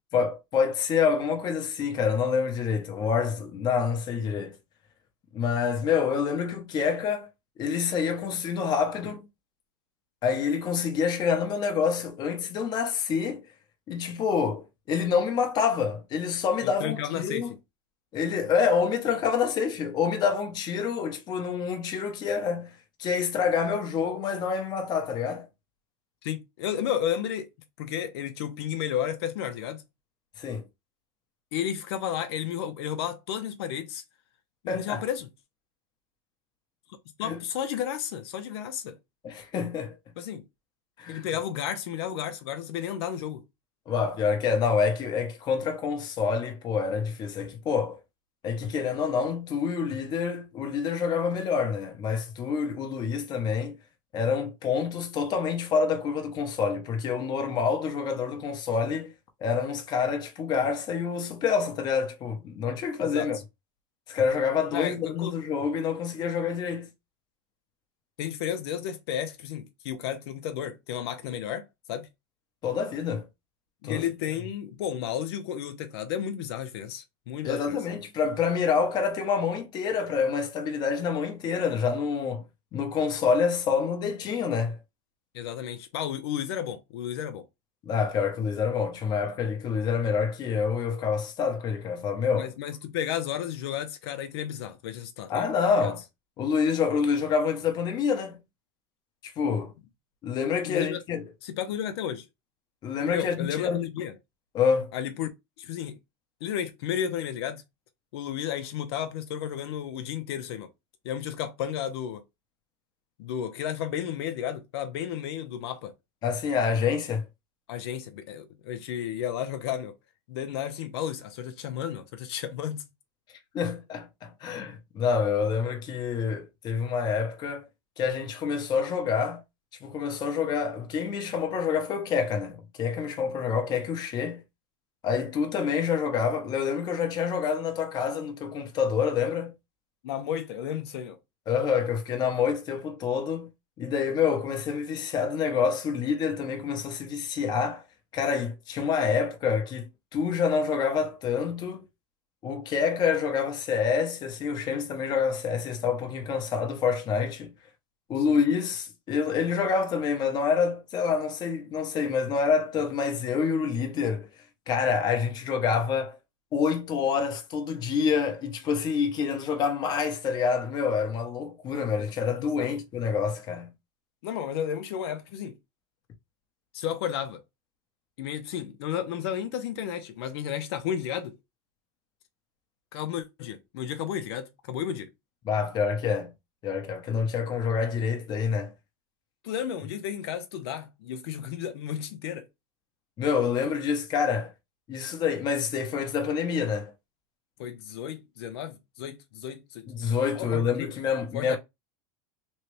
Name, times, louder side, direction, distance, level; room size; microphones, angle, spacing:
voice 1, 0.1-4.6 5.3-7.3 7.6-9.3 10.2-13.4 13.9-17.5 18.1-25.5 30.4-30.6 34.7-35.0 37.2-37.4 39.2-40.0 41.0-41.3 43.9-48.0 48.4-53.8 54.1-59.1 59.4-63.4 64.1-66.9 72.6-73.3 73.8-74.0 77.4-82.4 82.7-84.8 87.8-92.5 95.3-96.0 96.4-98.4 99.4-99.7 100.2-101.2 102.8-103.9 104.5-104.9 116.2-117.2 123.5-127.6 128.0-129.4 129.8-134.4 135.0-139.5 141.5-143.5 143.8-147.8 148.1-151.8 152.4-157.5 158.1-164.3 164.7-166.2 166.5-173.7 185.4-186.3 186.6-188.7 193.2-194.5 194.9-196.9 199.9-201.6, left 6 dB, 30° left, 0.8 m, -27 dB
voice 2, 16.6-17.6 26.2-27.5 27.8-29.8 31.5-34.0 34.6-35.3 37.2-39.0 40.2-40.4 41.1-43.4 63.0-63.3 64.7-65.4 68.2-72.1 73.8-77.8 85.3-87.4 92.4-95.4 95.8-95.9 100.6-101.0 101.4-102.3 103.1-104.1 104.9-105.3 105.6-106.0 106.4-107.6 108.1-110.7 111.0-112.2 113.2-115.9 117.7-119.9 120.3-122.8 140.0-141.2 158.3-158.4 172.4-172.7 174.2-175.6 176.7-177.4 178.2-181.3 182.9-185.1 189.4-192.5 197.6-199.9 200.3-200.9 201.3-201.6, left 10 dB, 80° left, 0.7 m, -32 dB
3.1 x 2.8 x 3.2 m
supercardioid pair, 150°, 13 cm